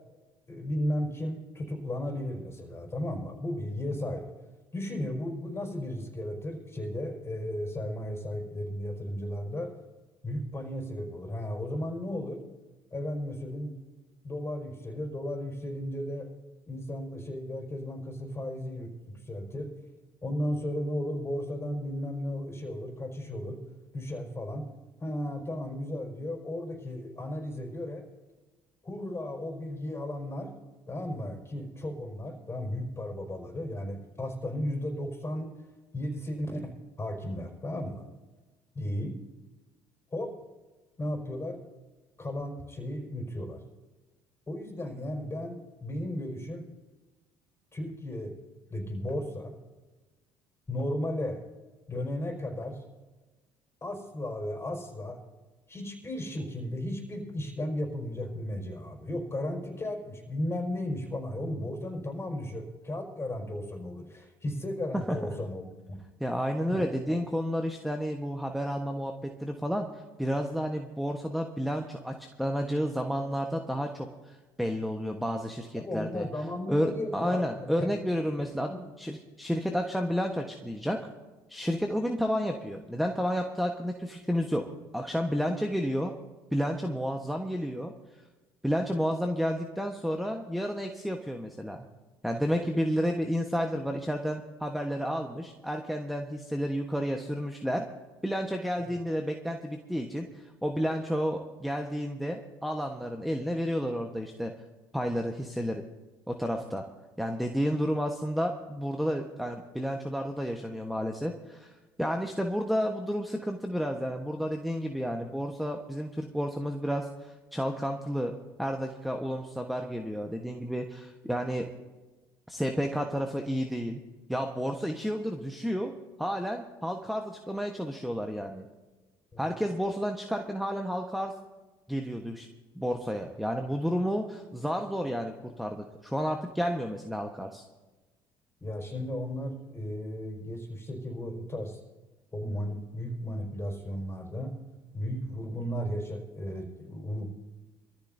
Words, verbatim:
bilmem kim tutuklanabilir mesela, tamam mı? Bu bilgiye sahip. Düşünüyor, bu, bu nasıl bir risk yaratır şeyde e, sermaye sahiplerinde, yatırımcılarda büyük paniğe sebep olur. Ha, o zaman ne olur? Efendim söyleyeyim, dolar yükselir. Dolar yükselince de insan şey Merkez Bankası faizi yükseltir. Ondan sonra ne olur? Borsadan bilmem ne olur, şey olur, kaçış olur, düşer falan. Ha, tamam güzel diyor. Oradaki analize göre hurra o bilgiyi alanlar, tamam mı? Ki çok onlar, tamam, büyük para babaları, yani pastanın yüzde doksan yedisine hakimler, tamam mı? Değil. Hop ne yapıyorlar? Kalan şeyi yutuyorlar. O yüzden yani ben, benim görüşüm, Türkiye'deki borsa normale dönene kadar asla ve asla hiçbir şekilde hiçbir işlem yapılmayacak bir mecra abi. Yok garanti kağıtmış, bilmem neymiş falan. Oğlum borsanın tamamı düşüyor. Kağıt garanti olsa ne olur? Hisse garanti olsa ne olur? Ya aynen öyle. Dediğin konular işte hani bu haber alma muhabbetleri falan biraz da hani borsada bilanço açıklanacağı zamanlarda daha çok belli oluyor bazı şirketlerde. Ör, aynen. Örnek veriyorum mesela şir, şirket akşam bilanço açıklayacak. Şirket o gün tavan yapıyor. Neden tavan yaptığı hakkındaki bir fikrimiz yok. Akşam bilanço geliyor. Bilanço muazzam geliyor. Bilanço muazzam geldikten sonra yarın eksi yapıyor mesela. Yani demek ki birileri bir insider var. İçeriden haberleri almış. Erkenden hisseleri yukarıya sürmüşler. Bilanço geldiğinde de beklenti bittiği için o bilanço geldiğinde alanların eline veriyorlar orada işte payları, hisseleri o tarafta. Yani dediğin durum aslında burada da yani bilançolarda da yaşanıyor maalesef. Yani işte burada bu durum sıkıntı biraz yani. Burada dediğin gibi yani borsa, bizim Türk borsamız biraz çalkantılı. Her dakika olumsuz haber geliyor. Dediğin gibi yani S P K tarafı iyi değil. Ya borsa iki yıldır düşüyor. Halen halka arz açıklamaya çalışıyorlar yani. Herkes borsadan çıkarken halen halka arz geliyordu borsaya. Yani bu durumu zar zor yani kurtardık. Şu an artık gelmiyor mesela halka arz. Ya şimdi onlar e, geçmişteki bu tarz o mani, büyük manipülasyonlarda büyük vurgunlar yaşa, e, vurup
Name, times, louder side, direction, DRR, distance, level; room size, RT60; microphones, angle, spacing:
voice 1, 0.5-4.3 4.7-9.7 10.2-12.4 12.9-13.7 14.2-16.3 16.7-19.7 20.2-23.6 23.9-24.7 25.0-28.0 28.8-30.5 30.9-35.5 35.9-38.0 38.7-39.2 40.1-40.3 41.0-41.6 42.2-43.6 44.5-46.6 47.7-48.3 48.7-49.5 50.7-51.4 51.9-52.8 53.8-55.2 55.7-65.6 65.9-66.0 66.7-67.2 75.7-77.9 78.7-78.8 98.8-99.0 129.3-129.4 138.6-141.8 142.3-144.5 144.9-147.3, left 1 dB, 25° left, 2 dB, 5.0 m, -35 dB
voice 2, 66.2-76.3 76.7-78.7 79.0-81.0 81.5-84.6 84.9-86.1 86.5-87.9 88.6-91.8 92.2-97.8 98.2-104.5 104.9-105.8 106.3-106.8 107.2-111.7 112.0-118.3 118.6-121.7 122.5-124.0 124.3-125.9 126.2-128.6 129.4-131.3 131.9-132.5 132.7-137.6, equal, ahead, 4 dB, 1.3 m, -31 dB
23.0 x 14.0 x 2.7 m, 1.2 s
hypercardioid pair, 60°, 11 cm